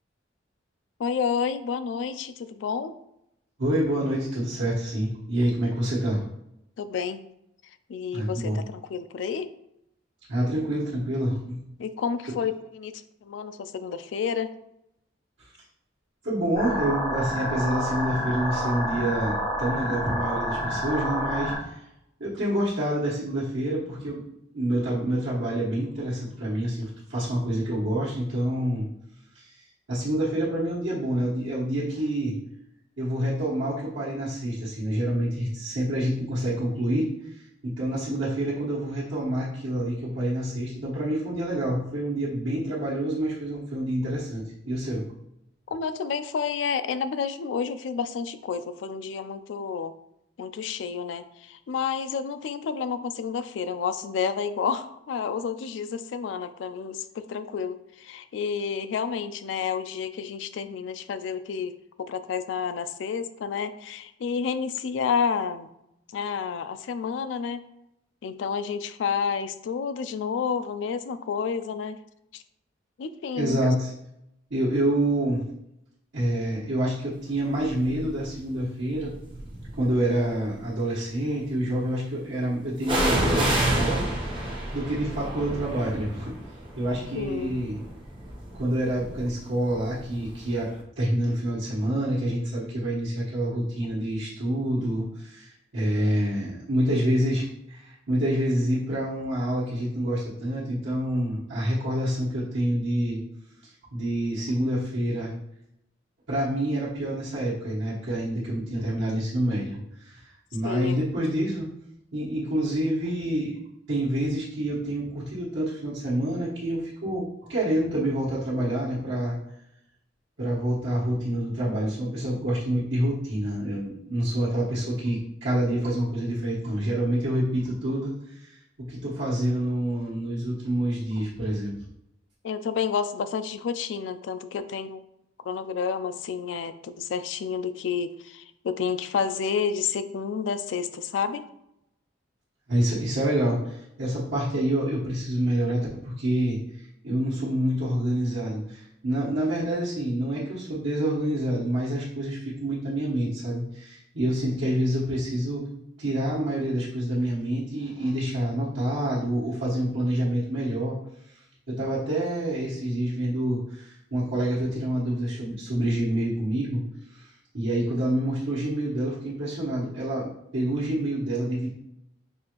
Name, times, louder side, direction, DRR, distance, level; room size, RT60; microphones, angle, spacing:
voice 1, 1.0-2.9 6.8-7.2 7.9-9.5 11.8-14.5 45.7-49.9 50.4-65.7 66.1-67.6 68.2-72.0 72.3-72.4 73.0-73.8 87.2-87.5 110.6-111.1 132.4-135.0 135.5-141.5, left 6 dB, 70° left, 12 dB, 0.3 m, -30 dB
voice 2, 3.6-6.2 8.1-8.6 10.3-11.6 16.2-21.8 22.2-24.2 24.5-28.9 29.3-29.5 29.9-32.3 33.0-37.1 37.6-45.0 73.3-73.9 74.5-75.4 76.1-79.1 79.8-86.3 86.8-87.8 88.5-90.7 91.0-103.2 103.6-105.3 106.3-110.2 110.5-111.7 112.1-113.6 113.9-119.4 120.4-128.1 128.4-131.7 142.7-146.6 147.0-155.7 156.0-161.0 161.7-166.8 167.1-167.3 167.5-171.7, right 1 dB, 80° right, -11 dB, 1.2 m, -27 dB
sound 1, 16.6-21.6, equal, 30° left, 1.1 m, -29 dB
sound 2, 77.9-78.2 79.0-79.9 82.8-90.5 90.7-90.8, right 1 dB, 25° right, 0.9 m, -29 dB
5.5 x 2.4 x 3.0 m, 0.80 s
head